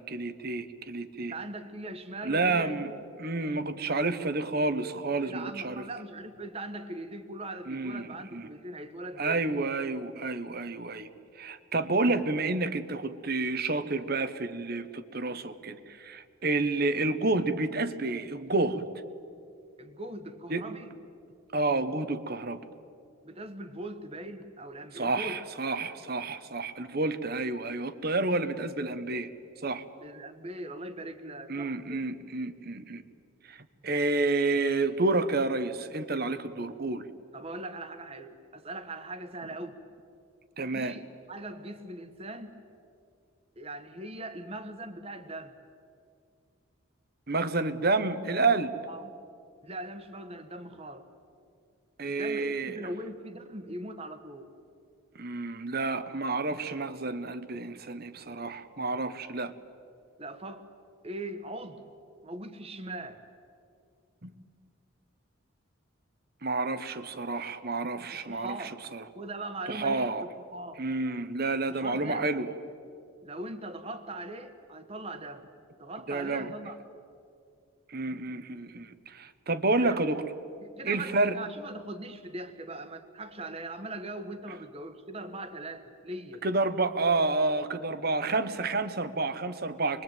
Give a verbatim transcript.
كليتيه كليتيه. عندك كليه شمال. لا م- ما كنتش عارفها دي خالص خالص، يا ما كنتش عم خلاص، لا عارفها. مش عارف، انت عندك كليتين، كل واحد بيتولد بقى، عنده امم كليتين، هيتولد ايوه بكليتين. ايوه ايوه ايوه ايوه. طب بقول لك، بما انك انت كنت شاطر بقى في ال- في الدراسه وكده، ال- الجهد بيتقاس بايه الجهد؟ الجهد الكهربي اه، جهد الكهرباء. بتقاس بالفولت باين او الامبير، صح فولت. صح صح صح، الفولت، ايوه ايوه، التيار هو اللي بيتقاس بالامبير، صح. بالامبير، الله يبارك لك، صح امم كده. امم امم امم إيه دورك يا ريس، انت اللي عليك الدور، قول. طب اقول لك على حاجه حلوه، اسالك على حاجه سهله قوي. تمام. في حاجه في جسم الانسان، يعني هي المخزن بتاع الدم. مخزن الدم، القلب. اه. لا لا، مش مخزن الدم خالص. الدم تحس إيه؟ لو وقف فيه دم يموت على طول. مم، لا ما اعرفش مخزن قلب الانسان ايه بصراحة، ما اعرفش، لا. لا، فكر. ايه عضو موجود في الشمال. ما اعرفش بصراحة، ما اعرفش ما اعرفش الطحال. بصراحة. خدها بقى معلومه ليك، طحال. الطحال. امم لا لا، ده الطحال معلومة ده حلوة. لو انت ضغطت عليه هيطلع دم، ضغطت ده عليه لا. هيطلع دم. مم، مم، مم، مم. طب بقول لك يا دكتور، ايه كده بس، الفرق؟ عشان ما تاخدنيش في ضحك بقى، ما تضحكش عليا، انا عمال اجاوب وانت ما بتجاوبش، كده أربعة ثلاثة ليا. كده اربعة، اه اه كده اربعة، خمسة خمسة اربعة، خمسة اربعة.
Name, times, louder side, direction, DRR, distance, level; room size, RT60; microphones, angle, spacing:
voice 1, 0.0-1.3 2.2-2.9 3.2-5.8 7.7-8.4 9.2-11.1 11.4-18.9 20.5-20.6 21.5-22.6 24.9-29.3 29.6-29.8 31.5-33.0 33.5-33.6 33.8-37.0 40.6-41.0 47.3-48.7 52.0-52.7 55.1-59.5 64.2-64.3 66.4-68.5 68.9-69.0 69.7-70.3 70.8-72.5 76.1-76.5 77.9-80.2 80.9-81.3 86.4-90.0, right 3 dB, 45° right, 11 dB, 1.2 m, -29 dB
voice 2, 1.2-3.0 5.2-9.7 19.8-20.9 23.2-25.4 30.0-32.0 37.3-39.8 40.7-42.6 43.5-45.6 48.9-49.2 49.6-51.1 52.0-54.5 60.2-60.7 61.0-61.8 62.2-63.2 68.1-68.8 69.1-70.8 71.7-72.3 73.2-75.5 75.8-76.8 79.8-80.0 80.6-86.5, right 1 dB, 30° right, 8 dB, 1.6 m, -40 dB
26.0 x 22.5 x 9.2 m, 2.3 s
head